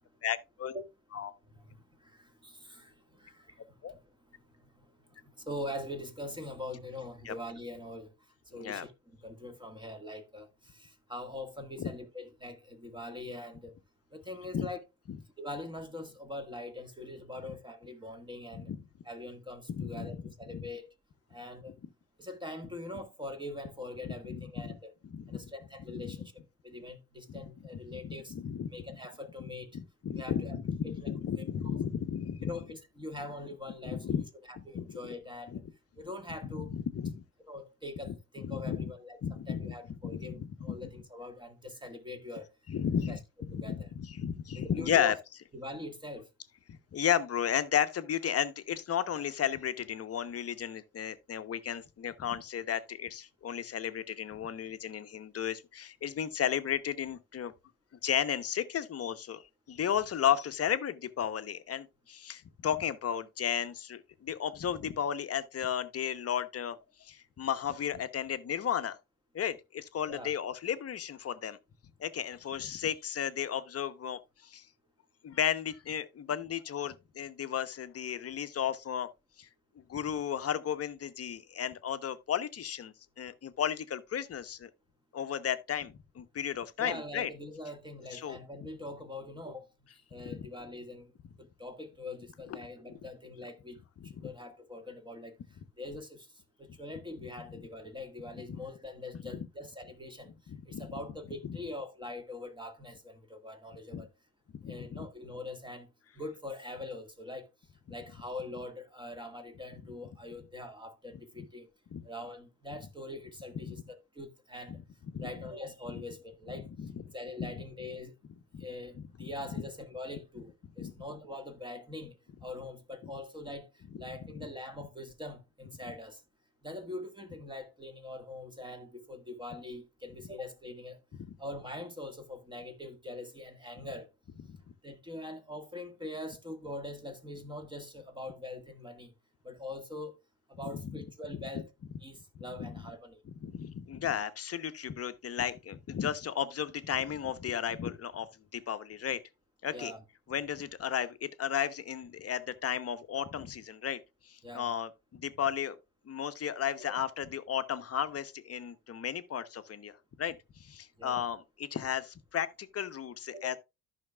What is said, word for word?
the backwards uh, So as we're discussing about you know yep. Diwali and all, so we Yeah. should continue from here. Like uh, how often we celebrate like Diwali, and the thing is like Diwali is not just about light and sweet; it's about our family bonding, and everyone comes together to celebrate. And it's a time to you know forgive and forget everything, and and strengthen relationship with even distant uh, relatives. Make an effort to meet. You have to appreciate in a good way because you know it's you have only one life, so you should have to enjoy it, and you don't have to you know take a think of everyone. Like sometimes you have to forgive all the things about and just celebrate your festival together. It's the beauty Yeah, of Diwali itself. Yeah, bro, and that's the beauty. And it's not only celebrated in one religion. it- uh, uh, We can you can't say that it's only celebrated in one religion. In Hinduism, it's being celebrated in uh, Jain and Sikhism also. They also love to celebrate Deepavali. And talking about Jains, they observe Deepavali as the day Lord uh, Mahavir attended Nirvana. Right? It's called the Yeah, day of liberation for them. Okay, and for Sikhs, uh, they observe uh, Bandi, uh, Bandi Chhor uh, Divas, uh, the release of uh, Guru Hargobind Ji and other politicians, uh, political prisoners uh, over that time period of yeah, time, like right? this is a thing. Like, So and when we talk about you know uh, Diwali is a good topic to discuss. Like, but the thing like we should not have to forget about like there is a s- spirituality behind the Diwali. Like Diwali is more than just just, just celebration. It's about the victory of light over darkness. When we talk about knowledge over uh, no ignorance and good for evil also, like like how Lord uh, Rama returned to Ayodhya after defeating Ravan. That story itself teaches the truth, and right only has always been like exactly lighting days. uh, diyas is a symbolic too. It's not about the brightening our homes but also like lighting the lamp of wisdom inside us. That's a beautiful thing, like cleaning our homes and before Diwali can be seen as cleaning our minds also of negative jealousy and anger. That you and offering prayers to goddess Lakshmi is not just about wealth and money, but also about spiritual wealth, peace, love, and harmony. yeah, absolutely, bro. They Like uh, just to observe the timing of the arrival of Deepavali, right? Okay, Yeah, when does it arrive? It arrives in the- at the time of autumn season, right? yeah, Uh, Deepavali mostly arrives after the autumn harvest into many parts of India, right? yeah, Um, it has practical roots at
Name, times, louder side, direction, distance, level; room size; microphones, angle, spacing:
voice 1, 0.2-0.7 1.1-1.3 3.8-3.9 7.2-7.3 8.6-8.8 11.8-11.9 14.5-14.7 15.1-15.2 18.7-18.8 19.7-20.2 20.5-20.6 24.0-24.8 25.0-25.5 25.9-26.3 27.3-27.4 27.9-28.7 29.7-32.5 33.8-34.2 34.6-35.1 35.5-35.6 36.4-37.2 38.1-38.9 39.2-40.9 42.7-43.2 43.5-45.1 46.7-57.5 58.0-69.0 69.3-71.6 72.0-74.7 75.2-79.1 79.4-79.5 79.8-84.7 85.1-87.3 88.1-88.4 90.2-90.4 92.5-92.6 94.0-94.3 96.7-96.8 97.5-97.6 98.5-98.6 99.3-99.5 100.5-101.0 101.4-101.6 103.9-104.1 104.5-105.1 111.9-112.1 113.6-113.7 114.7-114.8 115.1-115.3 115.9-116.0 116.5-117.0 117.4-117.5 118.5-118.6 119.0-119.6 120.8-120.9 123.0-123.1 123.9-124.5 131.3-131.4 134.5-134.6 140.7-141.0 141.3-141.6 142.6-142.9 143.2-148.3 148.5-149.2 149.6-149.9 150.3-154.0 154.2-155.7 156.1-163.6, left 9 dB, 35° left, 1.0 m, -34 dB
voice 2, 1.5-4.0 4.6-8.1 8.5-8.9 9.2-13.8 14.1-14.8 15.4-18.7 19.1-20.9 21.3-21.8 22.2-24.9 25.3-26.3 26.6-28.3 28.7-29.7 30.2-30.6 31.0-31.4 32.5-34.0 34.5-35.6 36.0-36.7 37.5-42.5 43.1-43.2 43.6-43.9 44.5-45.2 45.5-46.3 70.1-70.3 86.8-89.7 90.1-91.1 91.4-93.8 94.0-95.4 95.8-96.3 96.6-100.3 100.7-104.1 104.7-105.9 106.2-107.5 107.9-111.7 112.0-114.8 115.2-116.7 117.1-118.1 118.6-122.1 122.4-126.2 126.6-131.0 131.4-134.1 134.8-139.1 139.4-140.2 140.5-141.7 142.0-143.2 149.7-150.0 154.4-154.7 161.0-161.2 163.3-163.5, left 1 dB, 10° right, 1.7 m, -43 dB
14.0 x 5.9 x 2.3 m
hypercardioid pair, 65°, 42 cm